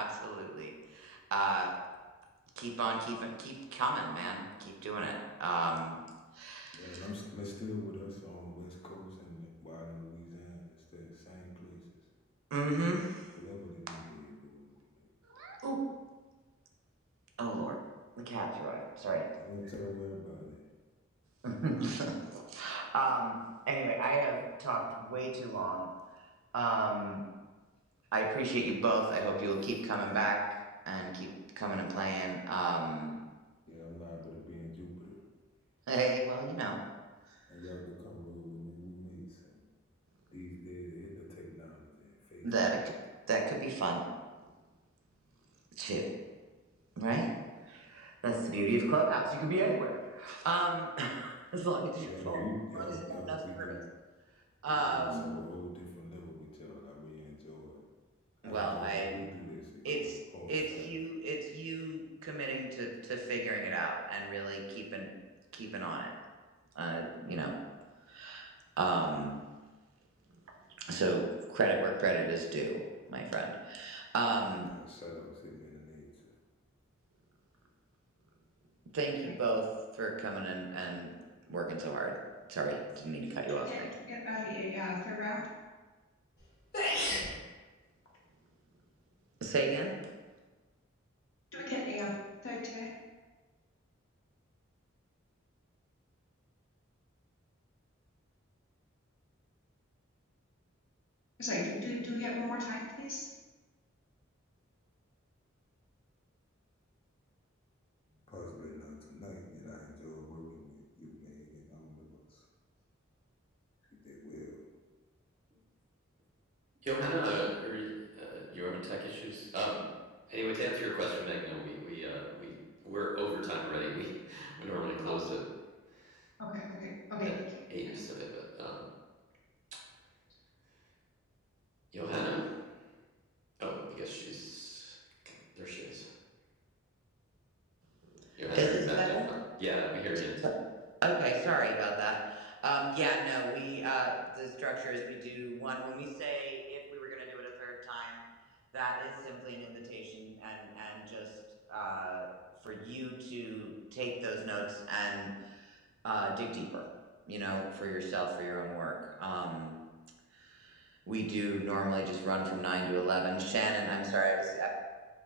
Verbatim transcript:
Absolutely. Uh, keep on keeping, keep coming, man. Keep doing it. Um, yeah, I'm, I'm still with us on the West Coast and Wild Louisiana. It's the same places. Mm-hmm. Ooh. Oh, Lord. The cat's right. Sorry. Don't tell everybody. um, anyway, I have talked way too long. Um, I appreciate you both. I hope you'll keep coming back and keep coming and playing. Um, yeah, I'm not going to be in Jupiter. Hey, well, you know. And y'all can come over with me. These days, it'll take down. That, that could be fun. Too. Right? That's the beauty of Clubhouse. You can be anywhere. Um, as long as you're phone. That's pretty. Um, well, I, it's, it's you, it's you committing to, to figuring it out and really keeping, keeping on it. Uh, you know. Um, so credit where credit is due, my friend. Um, Thank you both for coming in and working so hard. Sorry, didn't mean to cut you off. Get about you, yeah, third round. Say again? Do we get the um, third today? Sorry, do, do we get one more time, please? Possibly not tonight, and I enjoy working with you, man, and I'm with us. They will. Johanna, uh, or, uh, your own tech issues. Um, anyway, to answer your question, Meg, no, we we uh we we're overtime already. We we normally close at okay, okay, okay, eight Pacific, but um, Johanna. Oh, I guess she's there. She is. Is this better? Yeah, we hear you. Okay, sorry about that. Um, yeah, no, we, uh, the structure is we do one, when we say if we were going to do it a third time, that is simply an invitation and, and just uh, for you to take those notes and uh, dig deeper, you know, for yourself, for your own work. Um, we do normally just run from nine to eleven. Shannon, I'm sorry, I was, I,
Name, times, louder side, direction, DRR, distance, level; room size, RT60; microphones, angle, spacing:
voice 1, 0.0-1.7 2.6-6.0 6.4-7.0 12.5-13.2 15.3-15.8 17.4-17.8 18.3-19.2 21.4-23.4 23.7-25.9 26.5-27.2 28.1-31.3 31.6-33.2 35.9-36.8 42.4-42.9 43.3-44.0 45.8-46.1 47.0-47.3 47.7-52.4 52.8-53.8 54.6-55.2 58.4-59.1 59.8-60.0 60.5-65.1 65.5-66.1 66.8-67.5 68.1-68.5 68.8-69.4 70.9-72.8 73.1-74.7 78.9-79.6 79.9-81.1 81.5-82.1 82.5-83.9 89.4-90.0 138.1-138.2 138.5-139.3 140.4-140.5 141.0-148.2 148.7-151.3 151.7-152.3 152.6-155.3 155.7-155.8 156.0-156.9 157.3-159.8 160.6-160.7 161.1-164.7, right 3 dB, 85° right, 2 dB, 0.4 m, -34 dB
voice 2, 6.7-12.0 12.8-13.1 13.3-15.1 19.4-20.7 33.7-35.3 37.5-39.6 40.3-42.7 52.1-53.8 54.7-57.8 58.4-60.9 74.6-76.3 108.3-112.5 113.9-114.6, left 1 dB, 30° left, -1 dB, 0.4 m, -46 dB
voice 3, 84.1-85.4 91.5-92.9 101.4-103.2 125.0-125.1 126.4-127.4, left 2 dB, 75° left, -4 dB, 0.8 m, -37 dB
sound 1, 86.4-86.5 86.7-87.3, left 1 dB, 50° left, 1.0 m, -31 dB
voice 4, 116.8-119.8 120.3-122.5 122.8-125.4 125.9-126.2 127.7-128.8 129.7-129.8 131.9-132.5 133.6-135.0 135.3-136.1 138.4-139.1 139.6-140.3, right 1 dB, 35° right, -3 dB, 0.6 m, -37 dB
2.4 x 2.3 x 3.2 m, 1.3 s
head